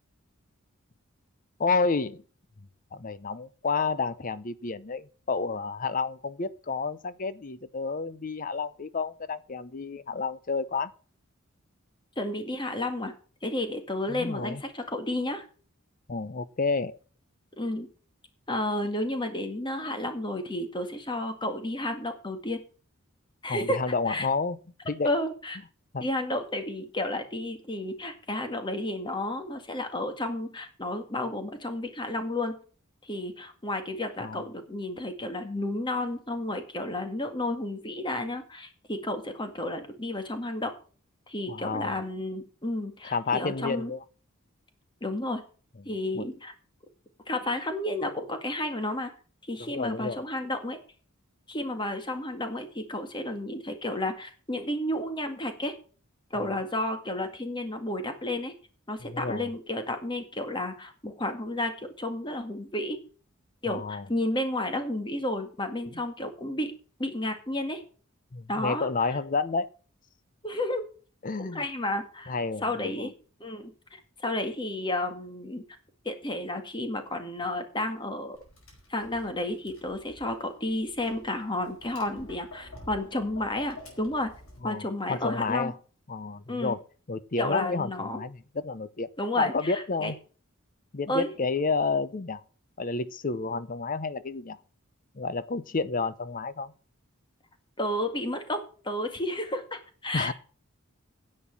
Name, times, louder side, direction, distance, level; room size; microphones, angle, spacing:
voice 1, 1.6-2.2 2.9-10.9 14.1-14.6 16.1-17.0 23.5-24.6 24.9-25.1 25.9-26.0 34.2-34.4 41.5-42.0 43.0-44.0 46.1-46.2 49.6-50.2 59.0-59.5 63.7-64.1 68.3-69.7 71.2-71.6 72.3-73.1 84.6-85.7 86.1-86.8 87.1-89.1 89.4-90.2 90.9-92.4 92.8-94.6 95.1-96.7 100.1-100.3, left 4 dB, 40° left, 0.6 m, -30 dB
voice 2, 12.2-13.1 13.4-15.5 17.6-17.9 18.5-22.6 23.4-23.8 24.1-24.3 25.0-25.6 26.0-32.6 33.0-40.7 41.3-43.9 45.0-45.4 45.9-46.5 47.3-49.1 49.5-50.8 51.5-55.7 56.3-58.5 58.9-63.0 63.6-66.7 67.0-67.8 68.5-68.9 70.4-70.8 71.4-72.3 72.6-73.1 73.4-75.6 76.1-78.4 78.9-84.3 84.6-85.7 86.5-86.7 87.4-88.2 89.2-90.1 91.1-91.3 97.8-100.3, left 1 dB, 20° left, 1.9 m, -32 dB
Tap, 78.3-84.6, left 1 dB, 75° left, 4.8 m, -48 dB
10.0 x 7.5 x 7.3 m
head